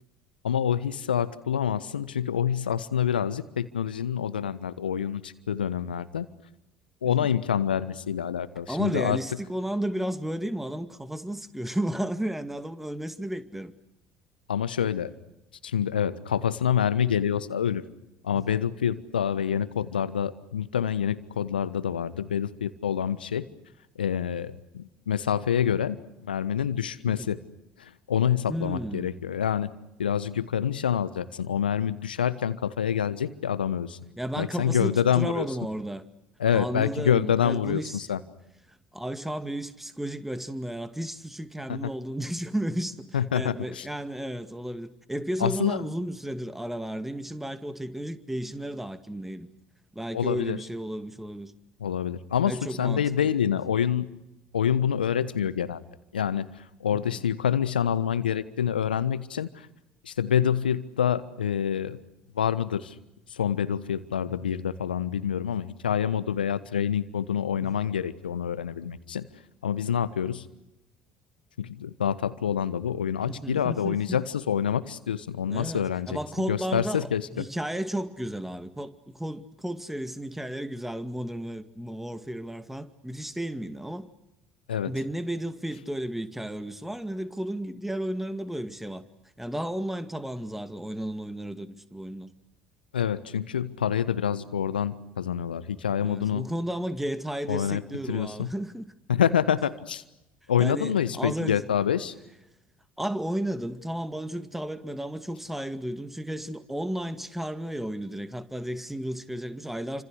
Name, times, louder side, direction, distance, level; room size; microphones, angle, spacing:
voice 1, 0.4-6.3 7.0-9.2 14.5-15.1 15.6-17.8 18.2-23.4 24.0-26.0 26.2-27.4 27.8-29.7 30.0-34.0 34.4-35.4 36.4-38.2 41.7-41.9 43.1-43.9 45.4-45.8 50.1-50.6 51.8-54.1 54.5-55.8 56.1-56.5 56.8-59.7 60.0-62.0 62.3-62.9 63.3-69.3 69.6-70.5 71.6-77.5 84.7-84.9 92.9-96.5 97.5-97.8 98.1-98.5 99.1-100.0 100.5-102.1, left 8 dB, 85° left, 1.3 m, -27 dB
voice 2, 8.7-13.7 18.5-18.6 27.1-27.3 28.5-29.2 34.2-36.1 36.5-38.1 38.9-43.0 43.3-49.5 50.0-51.5 52.4-53.1 53.5-53.6 55.2-55.5 67.6-67.7 73.2-74.2 75.5-84.1 84.9-89.0 89.4-92.3 96.0-98.9 100.6-101.6 103.0-110.0, right 1 dB, 5° right, 2.2 m, -33 dB
29.0 x 26.5 x 6.5 m
figure-of-eight pair, 60°, 5 cm